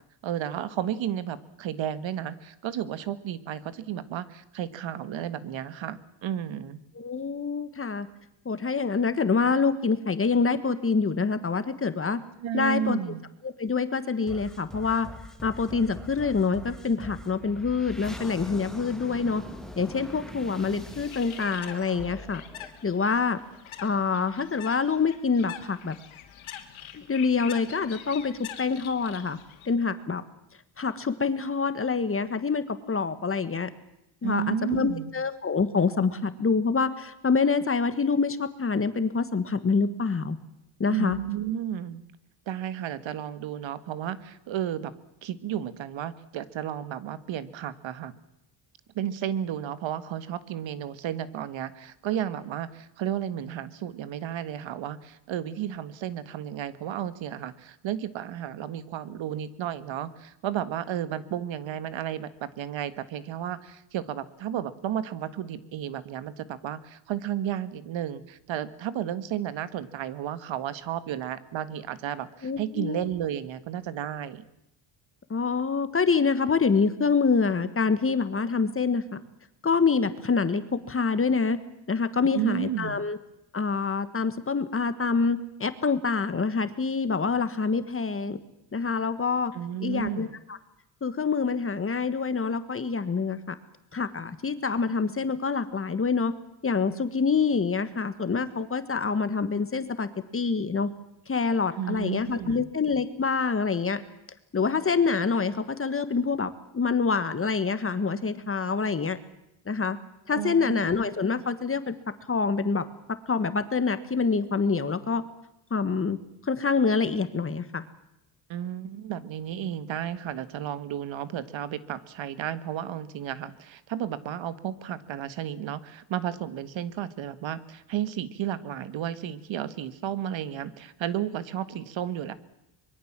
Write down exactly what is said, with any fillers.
เออ แต่ถ้าเขาไม่กินในแบบไข่แดงด้วยนะ ก็ถือว่าโชคดีไป เขาจะกินแบบว่าไข่ขาว หรืออะไรแบบเนี้ยค่ะ อืม อืม ค่ะ โอ้โฮ ถ้าอย่างงั้น ถ้าเกิดว่าลูกกินไข่ก็ยังได้โปรตีนอยู่นะคะ แต่ว่าถ้าเกิดว่าใชได้โปรตีนจา่ กพืชไปด้วยก็จะดีเลยค่ะ เพราะว่า อ่า โปรตีนจากพืช อย่างน้อยก็เป็นผักเนาะ เป็นพืชเนาะ เป็นแหล่งธัญพืชด้วยเนาะ อย่างเช่น พวกถั่ว เมล็ดพืชต่าง ๆ อะไรอย่างเงี้ยค่ะ หรือว่า อ่า ถ้าเกิดว่าลูกไม่กินแบบผักแบบ เรียว ๆ เลย ก็อาจจะต้องไปชุบแป้งทอดอะค่ะ เป็นผักแบบ ผักชุบแป้งทอด อะไรอย่างเงี้ยค่ะ ที่มันกรอบ ๆ อะไรอย่างเงี้ย อืค่ะ อาจจะเพิ่ม ม texture ของ ของสัมผัสดู เพราะว่าเราไม่แน่ใจว่าที่ลูกไม่ชอบทานเนี่ย เป็นเพราะสัมผัสมันหรือเปล่าอนืะคะ ม ได้ค่ะ เดี๋ยวจะลองดูเนาะ เพราะว่า เออ แบบคิดอยู่เหมือนกันว่า อยากจะลองแบบว่าเปลี่ยนผักอะค่ะ เป็นเส้นดูเนาะ เพราะว่าเขาชอบกินเมนูเส้น แต่ตอนเนี้ยก็ยังแบบว่า เขาเรียกว่าอะไร เหมือนหาสูตรยังไม่ได้เลยค่ะว่า เออ วิธีทำเส้นน่ะทำยังไง เพราะว่าเอาจริง ๆ อะค่ะ เรื่องเกี่ยวกับอาหารเรามีความรู้นิดหน่อยเนาะว่าแบบว่า เออ มันปรุงยังไง มันอะไรแบบ แบบยังไง แต่เพียงแค่ว่าเกี่ยวกับแบบ ถ้าเผื่อแบบต้องมาทำวัตถุดิบเองแบบเนี้ย มันจะแบบว่าค่อนข้างยากนิดหนึ่ง แต่ถ้าเผื่อเรื่องเส้นน่ะน่าสนใจ เพราะว่าเขาอะชอบอยู่แล้ว บางทีอาจจะแบบอืให้กินเล่นม เลย อย่างเงี้ย ก็น่าจะได้ อ๋อ ก็ดีนะคะ เพราะเดี๋ยวนี้เครื่องมืออะ การที่แบบว่าทำเส้นน่ะค่ะ ก็มีแบบขนาดเล็กพกพาด้วยนะ นะคะ ก็มีอืขายตาม ม อ่า ตามซูเปอร์ อ่า ตามแอปต่าง ๆ นะคะ ที่แบบว่าราคาไม่แพงนะคะ แล้วก็อือีกอย่างหนึ่งอม ะค่ะ คือเครื่องมือมันหาง่ายด้วยเนาะ แล้วก็อีกอย่างหนึ่งอะค่ะ ผักอะที่จะเอามาทำเส้นมันก็หลากหลายด้วยเนาะ อย่างซูกินี อย่างเงี้ยค่ะ ส่วนมากเขาก็จะเอามาทำเป็นเส้นสปาเกตตีเนาะ แครอท อือะไรอย่างเงี้ยค่ะ ทำเป็นม เส้นเล็กบ้าง อะไรอย่างเงี้ย หรือว่าถ้าเส้นหนาหน่อย เขาก็จะเลือกเป็นพวกแบบมันหวาน อะไรอย่างเงี้ยค่ะ หัวไชเท้า อะไรอย่างเงี้ยนะคะ ถ้าเส้นหนา ๆ หน่อย ส่วนมากเขาจะเลือกเป็นฟักทอง เป็นแบบฟักทองแบบ butternut ที่มันมีความเหนียว แล้วก็ความค่อนข้างเนื้อละเอียดหน่อยอะค่ะ อืม แบบนี้นี่เอง ได้ค่ะ เดี๋ยวจะลองดูเนาะ เผื่อจะเอาไปปรับใช้ได้ เพราะว่าเอาจริง ๆ อะค่ะ ถ้าเผื่อแบบว่าเอาพวกผักแต่ละชนิดเนาะ มาผสมเป็นเส้น ก็อาจจะแบบว่าให้สีที่หลากหลายด้วย สีเขียว สีส้ม อะไรอย่างเงี้ย แล้วลูกอะชอบสีส้มอยู่แล้ว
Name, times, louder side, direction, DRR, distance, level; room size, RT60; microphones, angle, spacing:
voice 1, 0.2-6.8 12.4-13.2 34.2-35.1 40.9-42.0 42.5-44.9 45.2-48.1 48.9-74.4 82.3-83.0 89.5-90.3 101.7-102.6 110.3-110.8 118.5-132.3, right 10 dB, 75° right, 14 dB, 1.7 m, -33 dB
voice 2, 6.9-8.1 8.4-12.2 12.5-13.0 13.4-15.1 15.4-19.4 19.8-23.4 23.8-25.9 26.9-29.4 29.6-30.2 30.8-33.7 34.2-40.4 40.8-41.2 72.4-73.0 75.3-79.0 79.6-81.6 81.9-83.2 83.5-88.4 88.7-89.5 89.8-90.6 91.0-93.5 93.9-96.3 96.6-100.1 100.3-100.9 101.3-104.0 104.5-109.2 109.7-110.0 110.3-111.9 112.3-115.2 115.7-116.2 116.4-117.8, left 5 dB, 30° left, 11 dB, 1.5 m, -26 dB
sound 1, 14.3-23.6, left 1 dB, ahead, 2.4 m, -43 dB
Bird, 20.9-29.7, left 11 dB, 90° left, 3.0 m, -45 dB
24.5 x 22.5 x 7.4 m, 0.83 s
cardioid pair, 115°, 47 cm